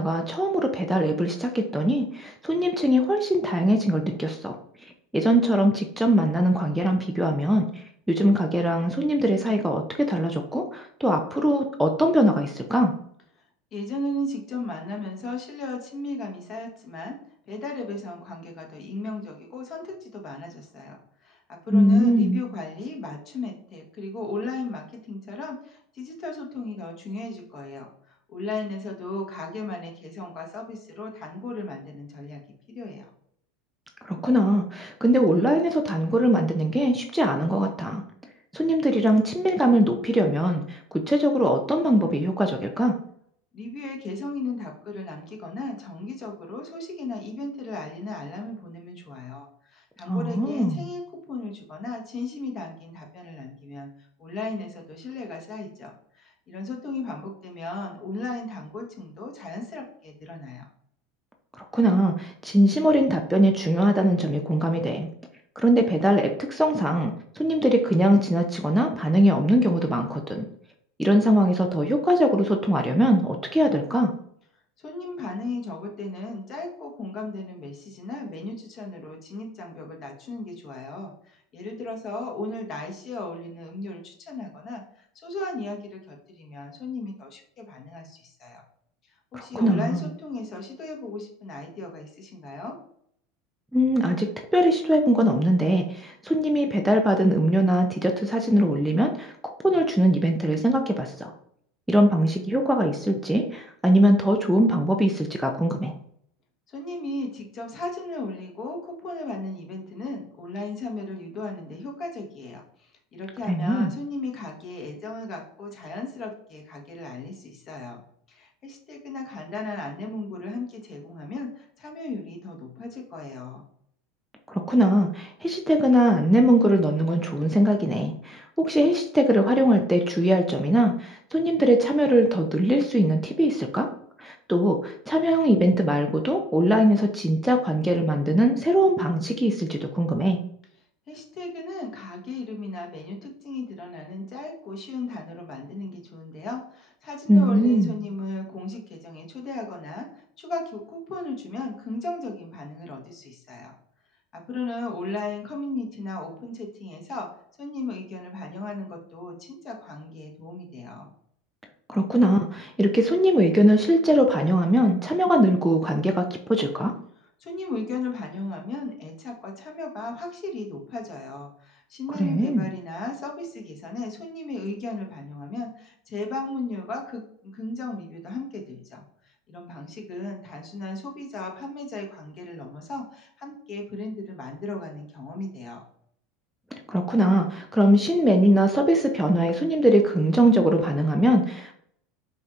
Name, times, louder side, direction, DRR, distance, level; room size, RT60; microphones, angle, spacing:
voice 1, 0.0-4.6 5.1-12.9 21.7-22.4 34.0-38.0 38.5-40.8 41.1-42.9 50.1-50.8 61.6-65.1 65.6-70.4 71.0-74.1 89.3-90.0 93.7-99.3 99.6-101.3 101.9-105.9 113.5-113.9 124.5-133.9 134.2-140.4 147.3-148.0 161.9-166.2 166.5-166.9 172.2-172.6 186.9-191.7, equal, 5° right, 3 dB, 0.5 m, -21 dB
voice 2, 13.7-17.2 17.5-32.4 32.7-33.1 43.5-51.0 51.3-53.9 54.2-60.7 74.8-84.8 85.2-88.6 89.3-92.8 106.7-118.0 118.3-123.6 141.1-150.1 150.4-153.7 154.3-157.3 157.6-161.1 167.4-179.0 179.5-185.8, left 2 dB, 40° left, 1 dB, 1.2 m, -35 dB
5.3 x 2.7 x 2.4 m, 0.66 s
hypercardioid pair, 90°, 0 cm